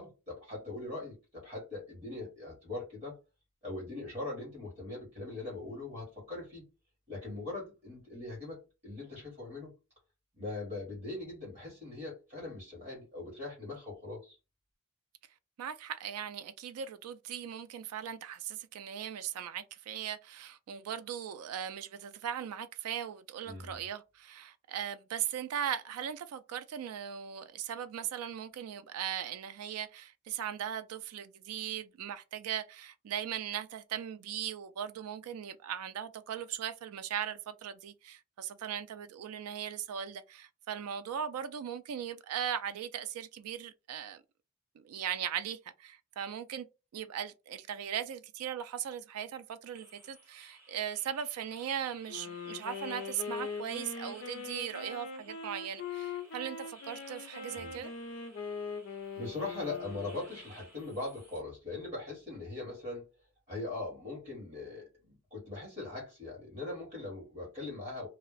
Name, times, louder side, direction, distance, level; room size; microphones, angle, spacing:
voice 1, 0.0-3.2 3.6-6.6 7.1-8.6 8.8-9.7 10.3-14.4 23.4-23.8 57.5-57.8 59.2-63.0 63.5-68.1, left 2 dB, 30° right, 1.5 m, -41 dB
voice 2, 15.6-44.2 44.8-46.7 46.9-57.9, right 9 dB, 85° right, 0.3 m, -38 dB
sound 1, 49.7-61.4, right 1 dB, 10° right, 0.9 m, -56 dB
Wind instrument woodwind instrument, 52.1-60.4, left 5 dB, 55° left, 0.4 m, -41 dB
2.5 x 2.0 x 3.9 m
head